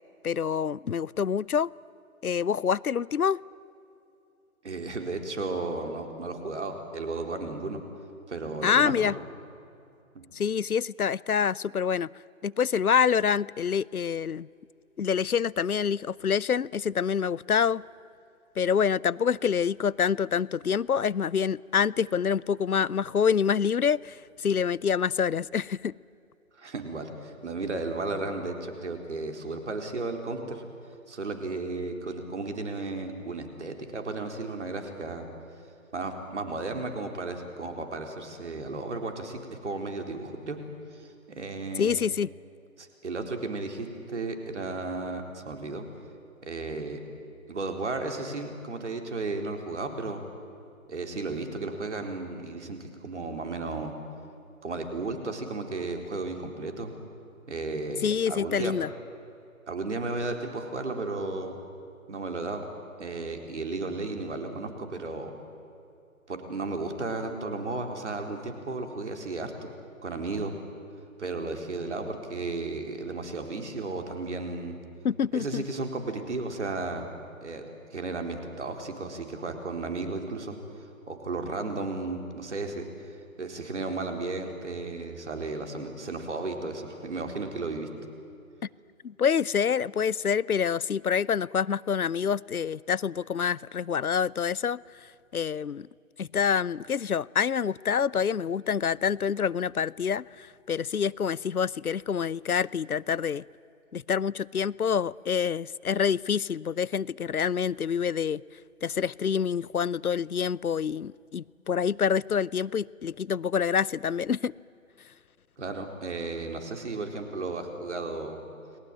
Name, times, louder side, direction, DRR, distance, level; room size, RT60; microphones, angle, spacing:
voice 1, 0.2-1.7 2.2-3.4 8.6-9.1 10.3-12.1 12.4-14.5 15.0-17.8 18.6-25.9 41.8-42.3 58.0-58.9 75.0-75.6 89.0-94.8 95.3-95.9 96.2-103.4 103.9-108.4 108.8-114.5, left 7 dB, 90° left, 24 dB, 0.6 m, -26 dB
voice 2, 4.6-7.8 8.3-8.9 26.6-30.6 31.1-35.3 35.9-40.6 40.9-41.9 42.8-45.8 46.4-47.0 47.5-50.2 50.9-53.9 54.6-56.9 57.5-58.7 59.7-61.6 62.1-62.6 63.0-65.3 66.3-69.7 70.0-70.6 71.2-74.8 75.3-77.1 77.4-77.6 77.9-80.6 81.1-82.9 83.4-87.9 115.6-118.4, right 3 dB, 55° right, 5 dB, 4.1 m, -34 dB
30.0 x 21.0 x 9.1 m, 2.6 s
figure-of-eight pair, 150°, 42 cm